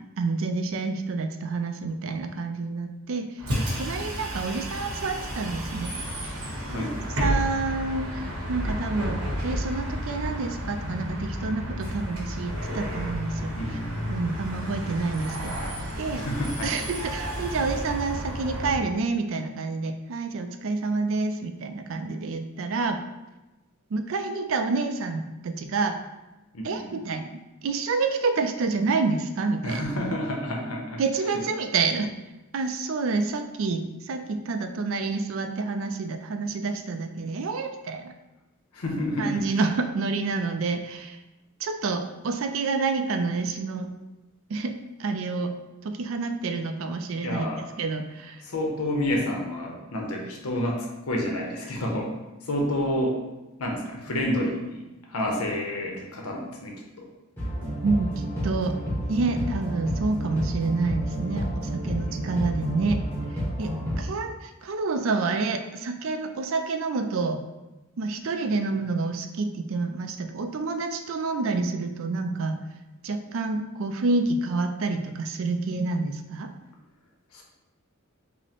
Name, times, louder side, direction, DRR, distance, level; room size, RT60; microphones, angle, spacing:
voice 1, 0.2-3.3 3.8-5.9 6.7-6.9 7.2-13.5 14.1-16.2 16.6-23.0 23.9-26.0 26.6-27.3 27.6-29.9 31.0-32.1 32.5-38.1 39.2-41.2 41.6-43.9 44.5-45.5 45.8-47.5 47.8-48.4 57.8-58.7 59.1-63.0 63.6-67.4 68.0-72.6 73.0-76.5, right 3 dB, 65° right, 7 dB, 0.4 m, -28 dB
Bus, 3.4-18.8, equal, 90° right, 1.0 m, -31 dB
voice 2, 13.6-13.9 16.1-16.7 26.5-26.9 29.6-31.0 31.3-31.4 38.7-39.4 47.2-47.7 48.4-52.1 52.4-53.2 53.6-57.1 61.8-62.2 77.3-77.4, left 1 dB, 90° left, 0 dB, 0.8 m, -29 dB
sound 1, 57.4-64.0, equal, 10° left, 1.0 m, -30 dB
5.4 x 2.1 x 2.9 m, 1.0 s
head